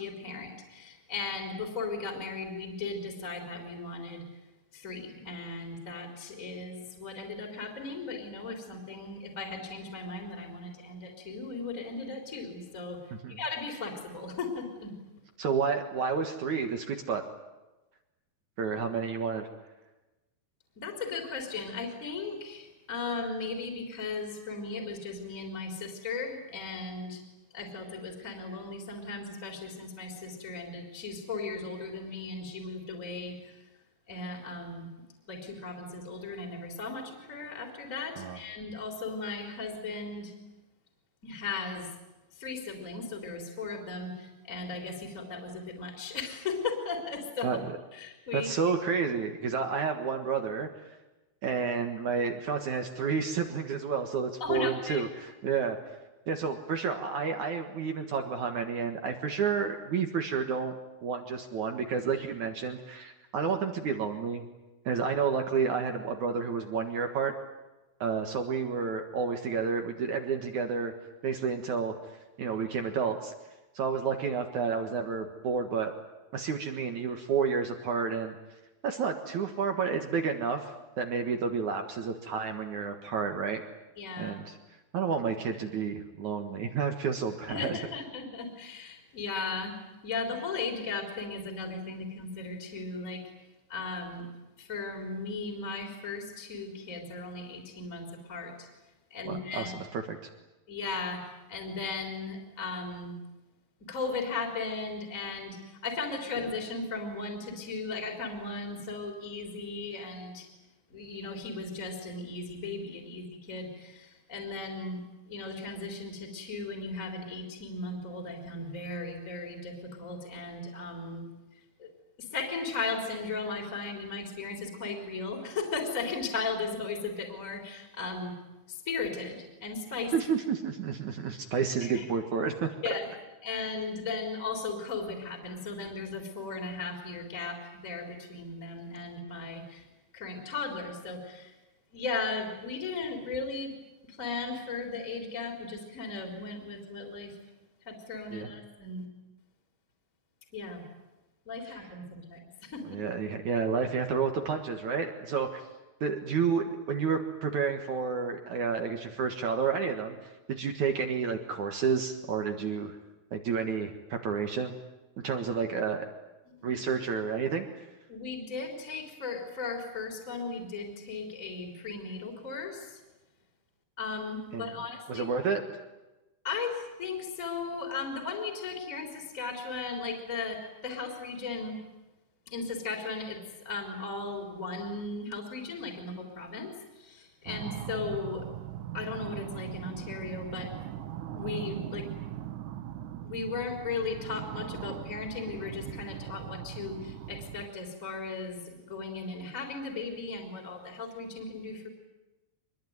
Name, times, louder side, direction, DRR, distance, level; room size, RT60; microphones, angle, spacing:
voice 1, 0.0-4.3 4.7-15.0 20.8-27.2 27.5-33.5 34.1-34.9 35.3-40.3 41.2-41.9 42.3-47.5 47.9-48.8 54.4-55.0 84.0-84.4 87.5-89.7 90.0-93.2 93.7-94.3 94.6-98.7 99.1-99.7 100.7-103.2 103.9-110.5 110.9-121.3 121.8-121.9 122.2-128.4 128.7-130.1 131.8-132.1 132.8-133.1 133.4-139.9 140.1-141.5 141.9-143.8 144.1-147.4 147.9-149.1 150.5-150.8 151.5-153.0 166.5-166.8 168.1-173.0 174.0-175.2 176.4-181.8 182.5-188.5 188.9-190.7 191.3-192.1 193.2-201.9, left 4 dB, 20° left, 3 dB, 3.7 m, -37 dB
voice 2, 15.4-17.2 18.6-19.5 38.2-38.4 47.4-47.7 48.3-50.7 51.4-55.1 55.4-55.8 56.3-60.7 61.0-64.5 64.9-67.4 68.0-70.9 71.2-71.9 72.4-73.3 73.7-75.9 76.3-78.4 78.8-83.6 84.2-84.6 84.9-87.8 99.3-100.2 130.1-132.7 148.3-148.5 152.9-155.6 156.0-163.0 163.3-164.8 165.2-166.1 166.6-167.8 174.5-174.7 175.1-175.6, right 6 dB, 55° right, 6 dB, 2.3 m, -30 dB
sound 1, 187.5-197.7, right 12 dB, 75° right, 1.9 m, -40 dB
25.0 x 22.0 x 9.5 m, 1.1 s
omnidirectional pair, 5.2 m